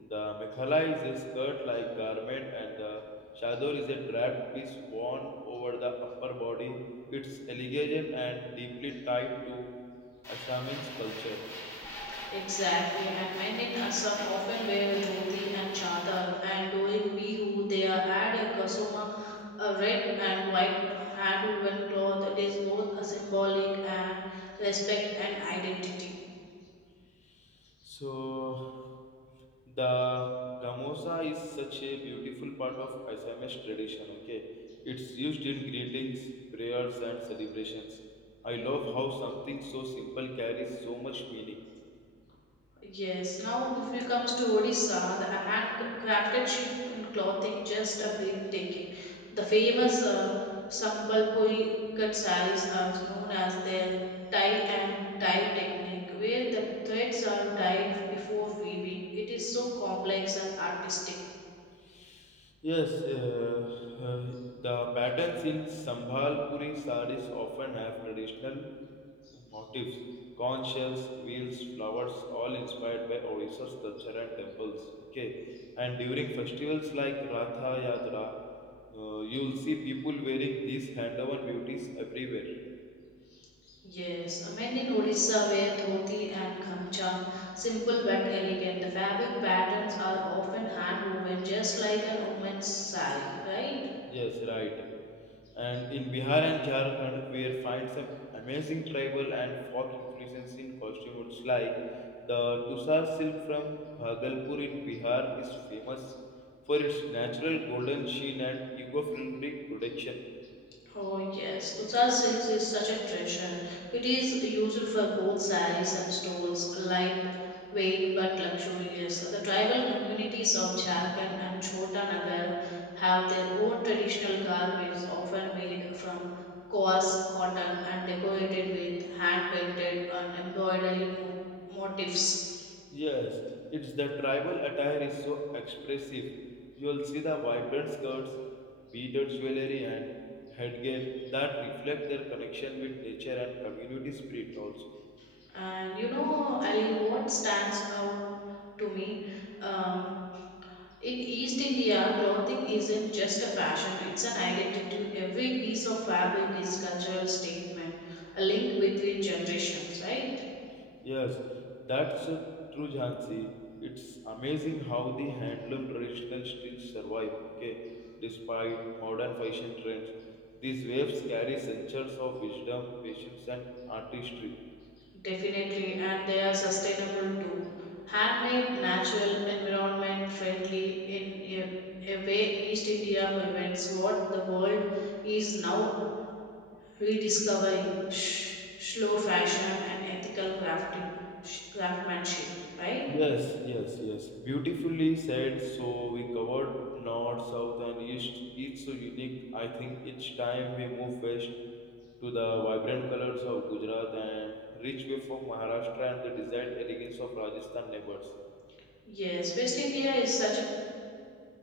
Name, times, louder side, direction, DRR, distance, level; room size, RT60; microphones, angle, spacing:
voice 1, 0.1-3.0 3.4-5.9 6.2-6.8 7.1-7.2 7.5-9.7 10.3-11.4 27.9-28.6 29.8-30.3 30.6-34.4 34.8-36.1 36.6-37.8 38.4-41.5 62.6-64.3 64.6-68.6 69.5-69.9 70.4-74.7 75.1-75.3 75.8-78.3 78.9-82.4 94.1-94.7 95.5-98.1 98.3-99.9 100.1-101.7 102.3-103.7 104.0-106.0 106.7-110.2 132.9-133.3 133.7-136.2 136.8-138.2 138.9-140.1 140.6-144.7 161.0-161.3 161.9-162.4 162.7-163.5 163.8-163.9 164.2-167.3 167.6-167.7 168.2-170.0 170.6-174.5 193.1-198.3 198.6-201.5 202.2-204.5 204.8-208.2, left 1 dB, 35° left, 4 dB, 1.5 m, -34 dB
sound 1, 10.2-16.2, left 1 dB, 15° left, 2.5 m, -42 dB
voice 2, 12.3-26.1 42.8-50.3 50.7-53.9 54.3-61.1 83.8-93.7 110.9-126.3 126.7-131.3 131.7-132.4 145.5-148.1 148.8-160.3 175.2-181.7 182.0-185.9 187.0-191.2 191.4-192.5 192.8-193.0 209.1-210.6, left 1 dB, 60° left, -3 dB, 4.5 m, -31 dB
24.5 x 15.0 x 4.0 m, 2.2 s
head